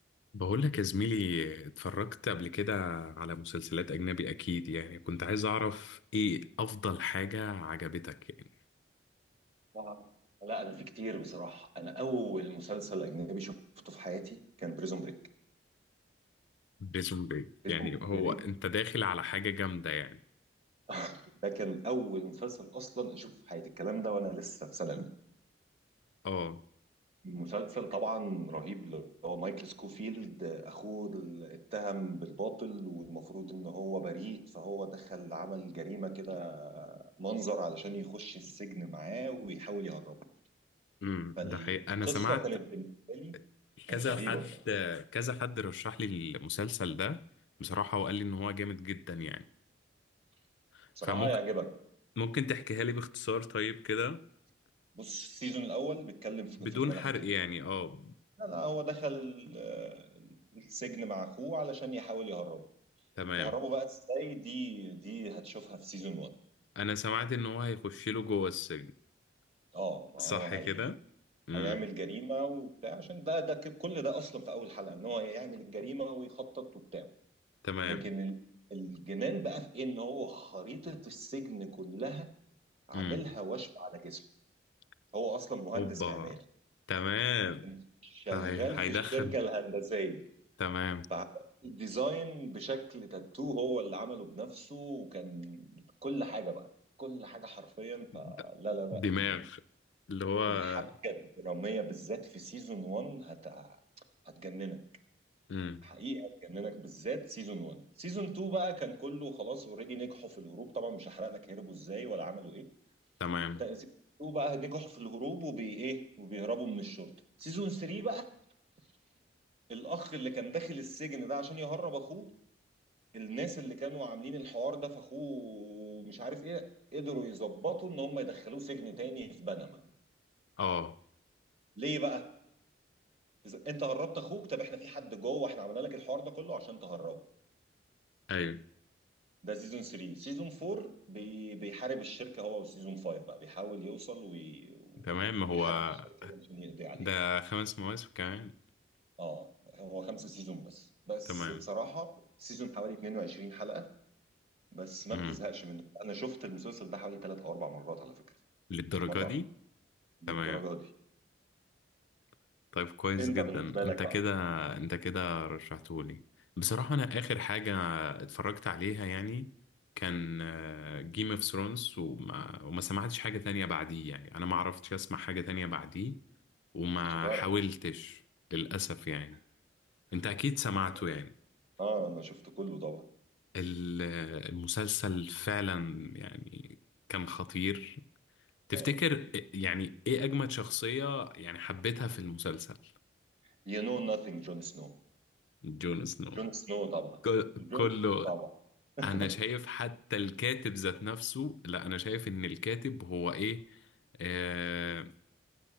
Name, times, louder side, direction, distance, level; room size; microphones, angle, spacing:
voice 1, 0.3-8.4 16.8-20.2 26.2-26.6 41.0-42.4 43.8-47.2 47.6-49.4 51.0-51.4 52.2-54.2 56.6-58.1 63.2-63.5 66.8-68.9 70.2-71.0 71.5-71.8 77.6-78.0 82.9-83.2 85.7-86.3 86.9-87.7 88.3-89.3 90.6-91.1 98.1-98.3 98.9-99.6 100.1-100.9 105.5-105.8 113.2-113.6 130.6-131.0 138.3-138.6 145.0-146.3 147.0-148.5 151.3-151.6 155.1-155.4 158.7-159.5 160.3-160.6 162.7-166.2 166.6-169.5 170.0-176.2 176.7-178.2 178.5-179.4 180.1-181.3 183.5-186.8 187.1-188.0 188.7-192.8 195.6-196.4 197.2-198.3 199.0-203.7 204.2-205.1, left 6 dB, 85° left, 0.4 m, -34 dB
voice 2, 10.4-15.2 17.6-18.4 20.9-25.1 27.2-40.1 41.4-41.7 42.0-43.3 43.9-44.4 51.0-51.7 54.9-57.3 58.4-62.6 63.4-66.3 69.7-70.9 71.5-76.7 76.9-77.1 77.8-78.3 78.7-82.3 82.9-84.2 85.1-86.4 87.6-90.2 91.1-91.2 91.6-96.7 97.0-99.4 100.5-103.8 104.2-104.8 105.8-112.7 113.6-113.9 114.2-117.1 117.4-118.3 119.7-122.3 123.1-129.8 131.8-132.3 133.4-137.2 139.4-145.0 145.5-145.7 146.2-147.1 149.2-152.1 152.4-153.9 154.7-158.2 159.1-159.3 160.2-160.9 163.2-164.2 177.1-177.5 180.9-181.0 181.8-183.0 188.7-189.0 193.6-194.9 196.4-197.2 197.6-197.9 198.2-198.5 199.0-199.4, right 2 dB, 35° right, 1.1 m, -38 dB
13.5 x 9.6 x 7.3 m
head